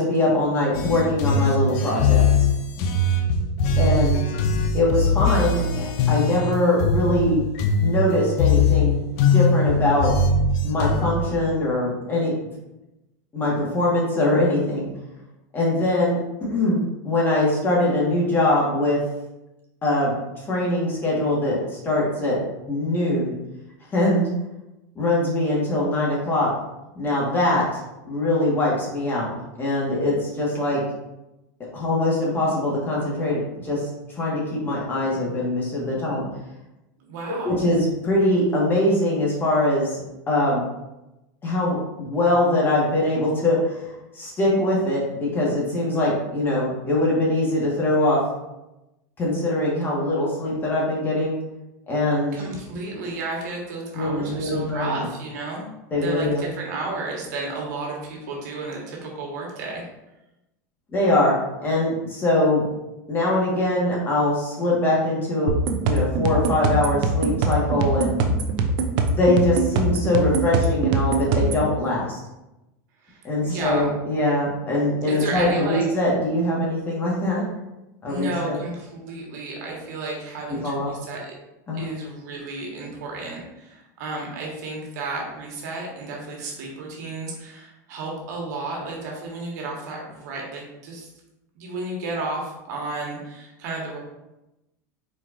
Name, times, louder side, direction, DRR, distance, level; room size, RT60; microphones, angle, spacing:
voice 1, 0.0-2.2 3.8-4.3 4.7-7.4 7.8-10.1 10.6-12.3 13.3-14.9 15.5-19.0 19.8-20.2 20.4-21.6 21.8-22.4 22.7-23.3 23.9-24.3 24.9-26.5 26.9-27.6 28.0-29.3 29.6-30.8 31.7-33.8 34.1-36.3 37.4-40.6 41.4-48.2 49.2-51.4 51.9-52.4 53.9-55.1 55.9-56.5 60.9-62.6 63.1-65.5 65.8-68.2 69.1-72.2 73.2-77.5 78.0-78.5 80.6-80.9 81.7-81.9, left 1 dB, 20° left, -5 dB, 1.5 m, -22 dB
sound 1, 0.7-11.2, left 3 dB, 55° left, 0.5 m, -21 dB
voice 2, 37.0-37.6 52.3-55.7 55.9-59.9 73.0-73.9 75.0-75.8 78.1-81.3 81.8-91.1 91.5-94.0, right 2 dB, 70° right, -1 dB, 1.5 m, -32 dB
sound 2, 65.5-71.7, right 3 dB, 50° right, 0.5 m, -23 dB
4.5 x 4.4 x 2.6 m, 0.95 s
supercardioid pair, 140°, 10 cm